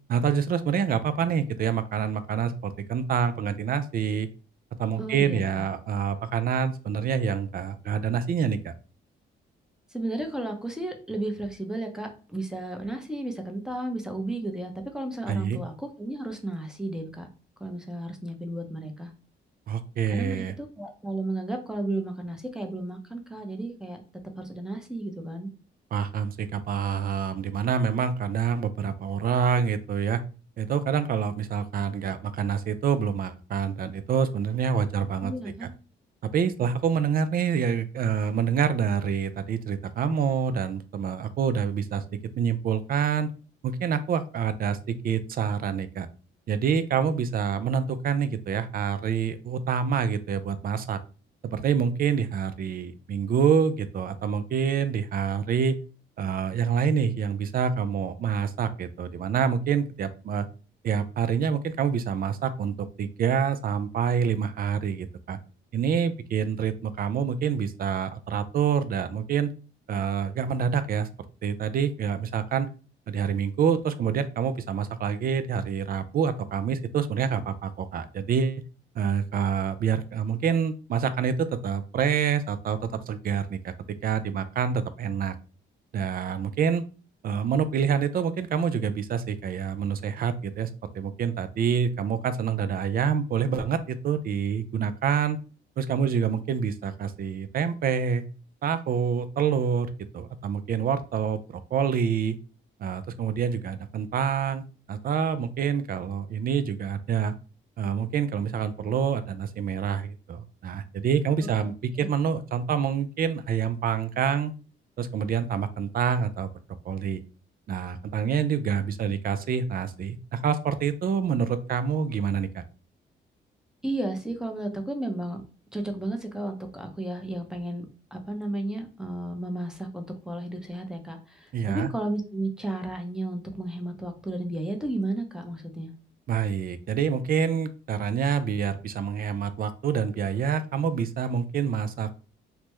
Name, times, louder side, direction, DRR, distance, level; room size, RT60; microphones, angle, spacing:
voice 1, 0.1-4.3 4.8-8.7 15.3-15.6 19.7-20.5 25.9-30.2 30.6-35.3 36.3-42.0 42.4-43.3 43.6-46.1 46.5-51.0 51.4-55.8 56.2-60.5 60.8-65.4 65.7-69.5 69.9-71.1 71.4-72.7 73.1-78.6 79.0-83.7 84.0-85.3 85.9-86.8 87.2-90.7 90.9-95.4 95.8-98.2 98.6-99.9 100.1-102.4 102.8-104.6 104.9-107.3 107.8-114.5 115.0-116.5 116.9-117.2 117.7-122.6 131.5-131.9 136.3-142.2, right 7 dB, 50° right, 12 dB, 0.4 m, -27 dB
voice 2, 5.0-5.7 9.9-17.3 17.6-19.1 20.1-24.0 24.4-25.5 35.2-35.7 123.8-125.4 125.7-127.9 128.1-135.9, right 2 dB, 5° right, 4 dB, 0.7 m, -33 dB
3.3 x 2.1 x 3.0 m, 0.36 s
cardioid pair, 90°, 20 cm